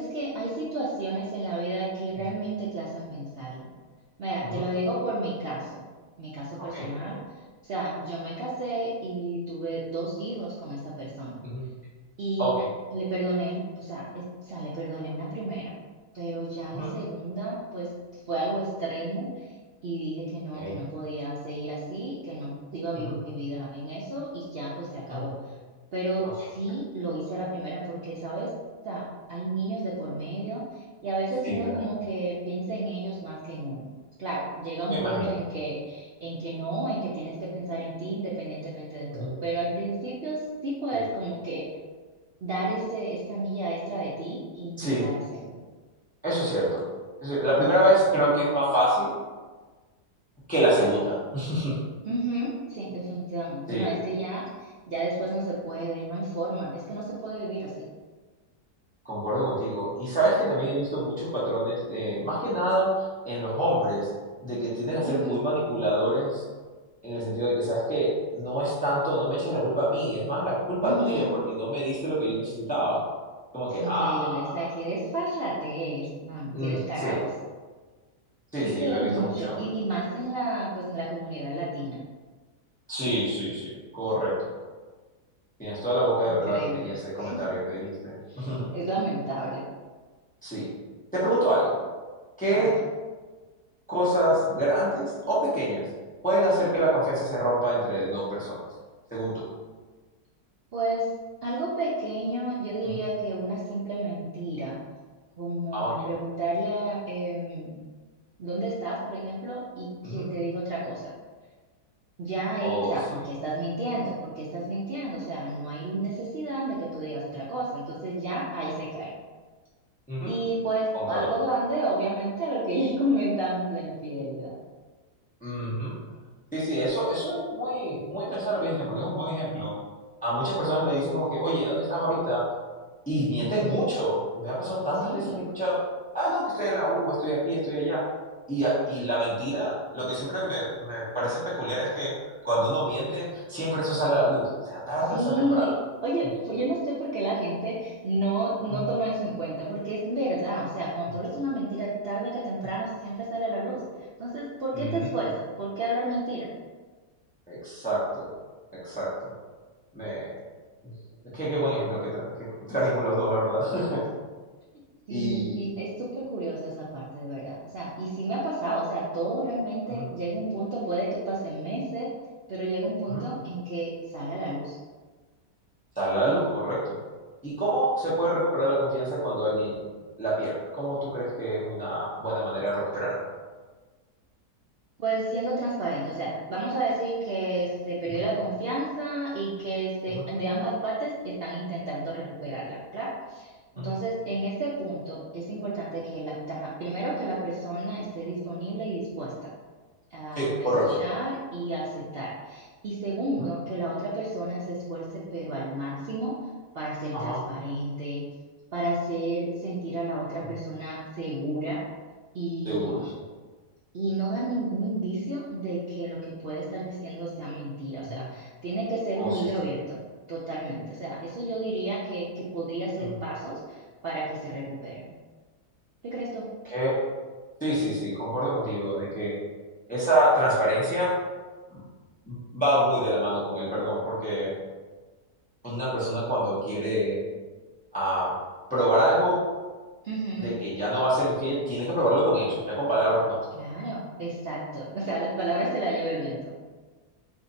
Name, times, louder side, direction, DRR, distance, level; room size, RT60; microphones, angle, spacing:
voice 1, 0.0-3.7 4.2-5.8 6.2-7.2 7.6-11.4 12.2-12.5 12.9-15.7 16.1-17.9 18.3-19.5 19.8-25.5 25.9-28.5 28.8-29.0 29.3-33.9 34.2-41.6 42.4-45.6 52.1-57.9 65.0-65.3 70.8-71.3 73.8-77.3 78.6-82.0 86.3-86.9 87.2-87.4 88.3-89.7 92.5-92.7 100.7-101.1 101.4-104.8 105.4-107.8 108.4-111.1 112.2-119.1 120.3-124.5 133.4-133.9 135.0-135.3 145.1-145.7 146.0-153.8 154.2-156.5 165.1-172.1 172.5-174.8 185.0-199.5 200.1-200.7 201.0-205.0 205.3-206.3 206.7-208.2 208.7-211.8 212.3-213.1 213.9-220.0 220.3-225.1 226.0-226.4 240.0-240.5 243.5-246.5, right 2 dB, 85° right, -6 dB, 0.5 m, -31 dB
voice 2, 6.6-6.9 11.4-11.6 12.4-12.7 16.7-16.9 20.5-20.8 22.9-23.1 25.1-25.3 31.4-31.8 34.9-35.4 39.1-39.3 40.9-41.0 44.8-45.1 46.2-46.8 47.2-49.1 50.5-51.8 53.7-53.9 59.0-64.1 64.4-66.4 67.0-73.0 73.5-74.6 76.5-77.2 78.5-79.6 82.9-84.3 85.6-88.7 90.4-90.7 91.1-91.7 92.4-92.7 93.9-95.8 96.2-98.6 99.1-99.4 102.8-102.9 105.7-106.1 110.0-110.3 112.6-112.9 120.1-120.3 120.9-121.3 125.4-125.9 126.5-129.7 130.2-132.5 133.1-135.8 136.1-138.0 138.5-142.1 142.4-145.7 148.7-148.9 154.7-155.1 157.5-158.3 158.8-159.3 159.9-160.3 160.8-160.9 161.3-164.0 165.1-165.5 169.9-170.0 173.1-173.2 176.0-177.0 177.4-179.8 180.2-183.2 190.1-190.2 193.8-193.9 200.3-201.0 203.4-203.5 207.1-207.4 210.4-210.5 212.6-213.1 218.1-218.2 219.2-219.4 223.0-223.1 226.7-227.0 227.6-229.3 229.9-231.1 231.7-231.8 232.3-234.5 235.6-237.2 237.9-238.3 238.7-239.4 240.4-243.4, right 1 dB, 10° left, -8 dB, 0.6 m, -26 dB
2.7 x 2.6 x 3.9 m, 1.3 s
omnidirectional pair, 1.7 m